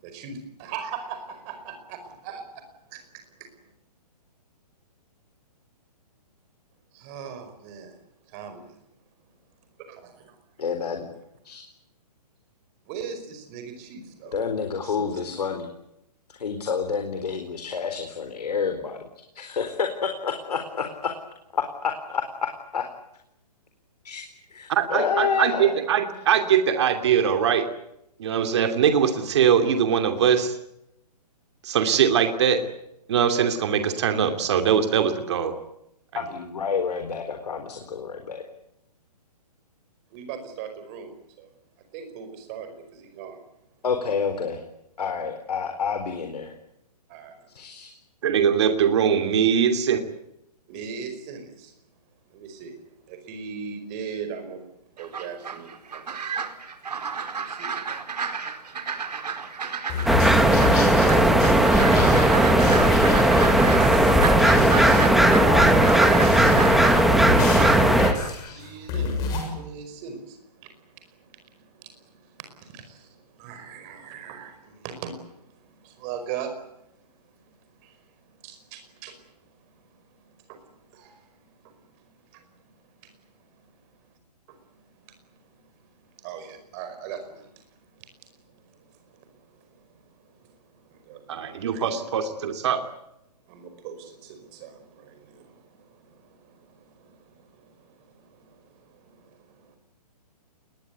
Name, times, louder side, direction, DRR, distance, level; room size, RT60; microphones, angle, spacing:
voice 1, 0.0-3.5 6.9-8.0 8.3-8.8 12.9-14.3 14.8-15.2 40.1-41.5 41.9-43.4 47.1-47.3 50.7-51.7 52.3-52.7 53.1-54.6 55.0-56.5 57.2-58.0 67.5-69.2 69.5-76.5 77.8-79.4 79.8-79.9 80.3-81.8 82.3-82.5 83.0-83.1 84.5-84.6 85.0-85.3 86.2-90.4 90.7-92.0 93.5-99.8, right 6 dB, 25° right, 8 dB, 5.1 m, -41 dB
voice 2, 10.6-11.0 11.4-11.6 14.3-15.7 16.3-19.0 19.3-21.1 21.5-22.9 24.0-24.2 24.5-25.8 36.1-38.4 43.8-44.6 45.0-46.5 47.5-47.9, left 6 dB, 75° left, 6 dB, 4.2 m, -29 dB
voice 3, 24.7-27.7 28.2-30.6 31.6-32.6 33.1-35.6 48.2-50.0 91.3-92.9, right 8 dB, 45° right, 7 dB, 2.7 m, -22 dB
sound 1, 55.0-68.3, right 6 dB, 80° right, 4.6 m, -31 dB
sound 2, 59.9-69.5, left 4 dB, 20° left, 6.2 m, -30 dB
sound 3, 60.1-68.1, right 1 dB, ahead, 1.3 m, -17 dB
28.0 x 21.5 x 8.3 m, 0.82 s
hypercardioid pair, 170°, 21 cm